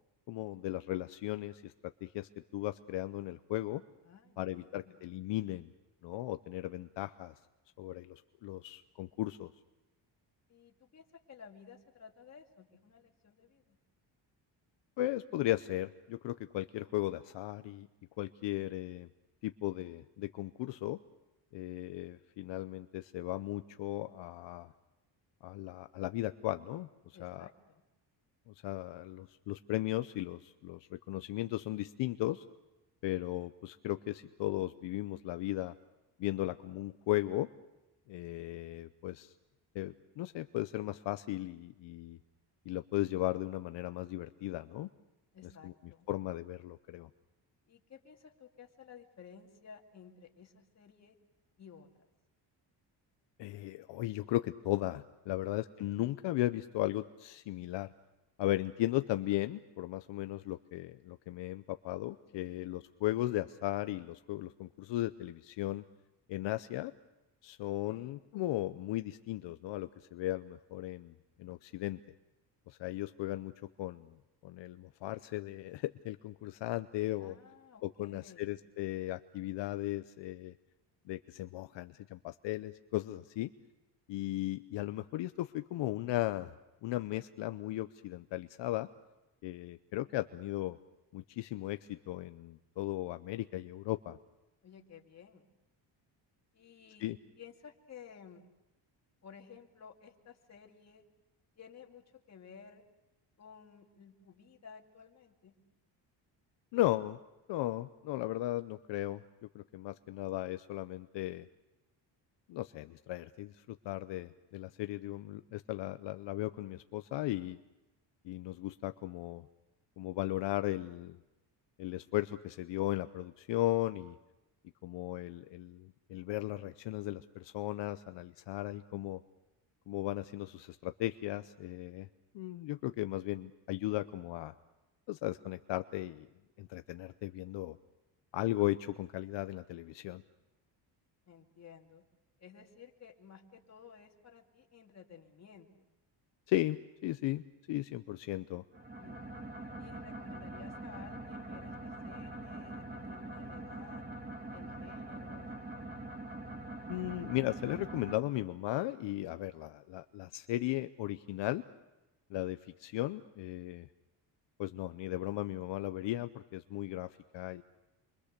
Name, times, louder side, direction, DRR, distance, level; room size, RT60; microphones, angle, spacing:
voice 1, 0.3-1.7 2.0-3.8 4.4-5.7 6.0-7.3 7.8-9.5 15.0-17.9 18.2-19.1 19.4-21.0 21.5-24.7 25.4-27.5 28.5-32.4 33.0-35.7 36.2-37.5 38.1-39.3 39.7-42.2 42.7-44.9 45.6-45.7 46.1-47.1 53.4-57.9 58.4-65.8 66.3-66.9 67.4-71.1 71.4-72.0 72.7-73.5 73.8-74.2 74.4-77.3 77.8-80.5 81.1-83.5 84.1-86.5 86.8-88.9 89.4-90.8 91.1-94.2 97.0-97.2 106.7-107.2 107.5-109.2 109.5-111.5 112.5-117.6 118.2-119.5 120.0-121.2 121.8-124.2 124.8-129.2 129.9-132.1 132.3-134.5 135.1-136.3 136.6-137.8 138.3-140.2 146.5-148.6 156.9-161.6 162.3-163.9 164.6-167.6, left 16 dB, 75° left, 10 dB, 0.8 m, -36 dB
voice 2, 4.0-5.1 10.5-13.8 27.1-27.8 45.3-46.1 47.7-51.2 51.6-52.1 55.3-55.5 62.3-62.7 67.9-68.1 77.2-78.6 94.6-95.5 96.5-98.5 99.2-101.0 101.6-102.8 103.4-105.5 141.2-142.0 142.4-145.9 149.0-149.4 149.8-154.1 154.5-155.8, left 7 dB, 35° left, 2 dB, 2.5 m, -55 dB
sound 1, 148.7-158.1, right 2 dB, 20° right, 2.6 m, -44 dB
28.5 x 23.5 x 6.7 m, 1.0 s
cardioid pair, 135°, 43 cm